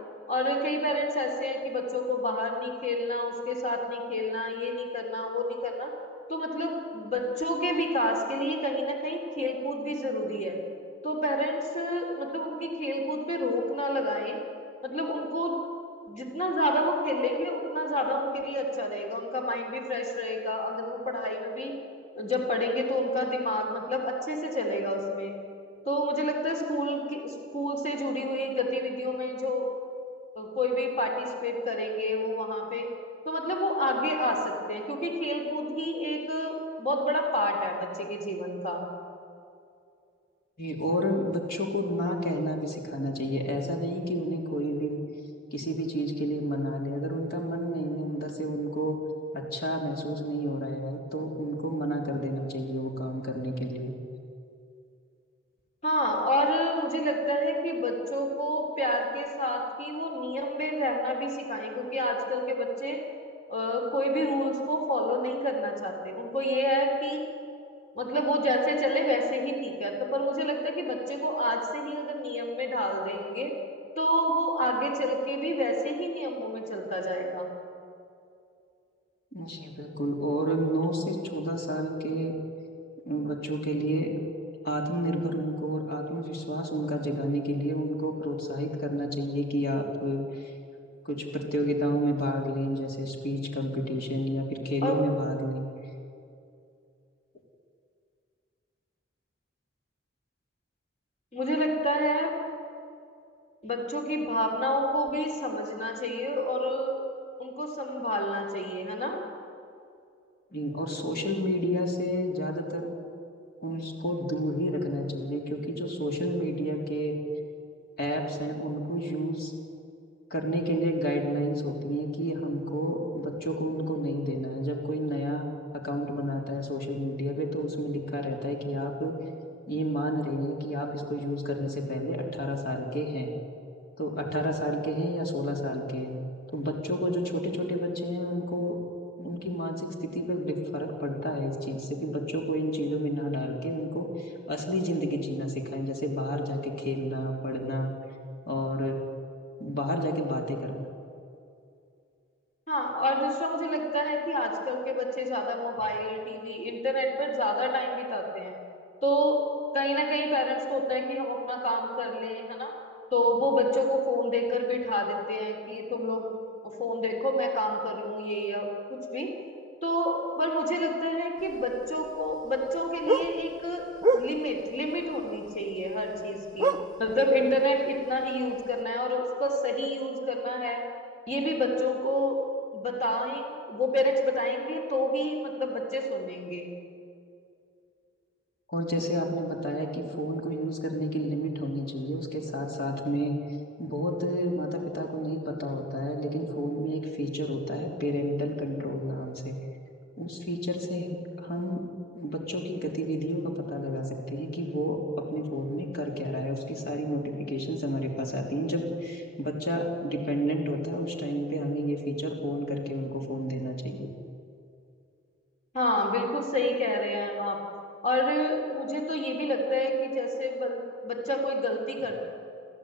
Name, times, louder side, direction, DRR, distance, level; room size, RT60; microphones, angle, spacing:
voice 1, 0.3-5.9 6.3-10.6 11.0-14.4 14.8-15.5 16.1-21.7 22.2-25.3 25.9-29.7 30.4-32.9 33.2-38.8 55.8-63.0 63.5-67.2 67.9-73.6 74.0-77.5 94.8-95.0 101.3-102.4 103.6-107.0 107.4-109.2 152.7-158.6 159.0-159.4 159.7-162.7 163.1-166.3 166.6-169.3 169.8-173.9 174.1-176.7 177.0-180.8 181.3-182.4 182.7-186.7 215.7-217.6 218.0-222.2, left 1 dB, 40° left, 1 dB, 3.4 m, -29 dB
voice 2, 40.6-45.0 45.5-49.0 49.3-53.9 79.3-82.3 83.1-84.1 84.6-90.4 91.1-95.6 110.5-112.9 113.6-117.2 118.0-119.5 120.3-125.5 125.7-129.2 129.7-133.3 134.0-136.2 136.5-138.8 139.2-147.9 148.5-149.0 149.6-150.9 188.7-193.4 193.8-199.6 200.2-201.8 202.1-214.1, equal, 55° left, 1 dB, 3.3 m, -30 dB
sound 1, 171.4-172.3 172.6-174.7 175.5-175.9 176.2-176.3 176.6-177.6 177.9-178.0 178.5-178.6, right 2 dB, 20° right, 1.0 m, -27 dB
28.5 x 15.0 x 8.8 m, 2.5 s
head